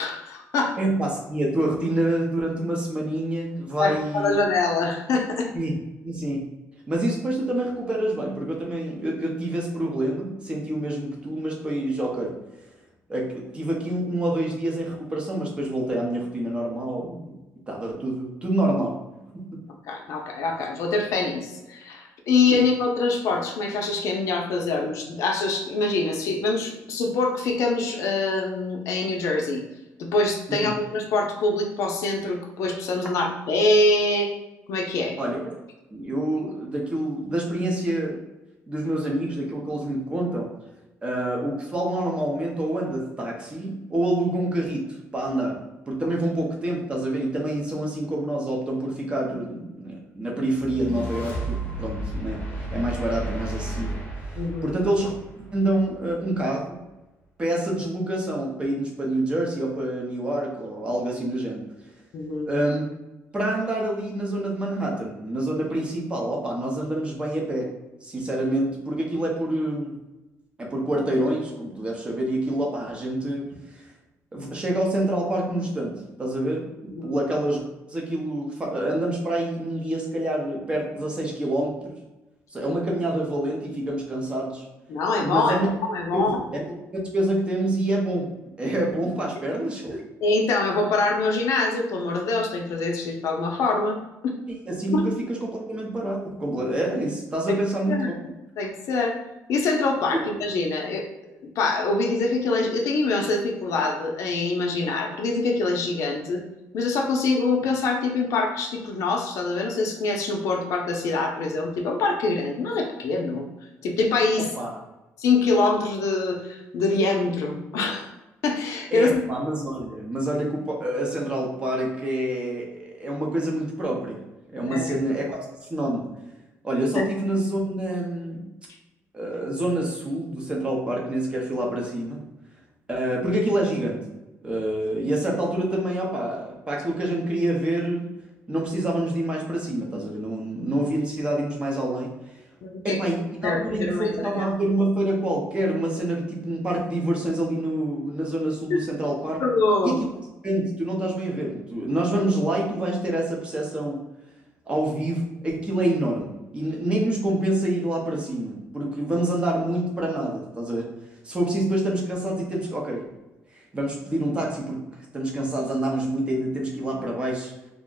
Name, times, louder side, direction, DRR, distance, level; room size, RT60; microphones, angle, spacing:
voice 1, 0.0-0.8 3.8-5.5 19.9-29.6 30.0-34.3 34.7-35.2 54.3-54.8 62.1-62.5 76.9-77.2 84.9-85.6 85.8-86.4 90.2-94.0 94.9-95.1 97.9-98.1 98.6-99.1 99.5-101.0 101.4-106.4 106.7-113.5 113.8-114.5 115.2-118.1 118.4-119.3 124.7-125.0 142.6-143.0 143.4-144.4 148.7-148.8 149.4-150.0, left 3 dB, 70° left, 2 dB, 0.5 m, -24 dB
voice 2, 0.8-4.4 5.5-5.7 6.0-6.5 6.9-12.4 13.1-17.4 17.7-19.0 19.3-19.6 22.5-22.6 30.5-30.8 35.2-35.5 35.9-38.2 38.7-40.5 41.0-44.9 45.1-45.6 45.9-52.4 52.7-54.0 54.6-55.1 55.5-56.8 57.4-61.7 62.5-62.9 63.3-67.7 68.0-69.9 70.6-73.4 74.3-77.6 77.9-81.9 82.5-84.7 85.2-85.7 86.1-86.7 86.9-88.3 88.6-90.0 94.5-98.0 100.1-100.2 114.6-114.8 118.9-124.2 124.5-125.4 125.7-126.1 126.6-128.5 129.1-132.2 132.9-134.1 134.4-138.1 138.5-142.1 142.8-149.4 149.8-149.9 150.4-154.0 154.7-160.9 161.2-163.0 163.7-164.8 165.1-167.5, right 1 dB, 20° right, -2 dB, 0.6 m, -27 dB
sound 1, 50.6-55.9, right 1 dB, 25° left, 0.7 m, -32 dB
2.4 x 2.1 x 3.6 m, 1.0 s
cardioid pair, 160°, 5 cm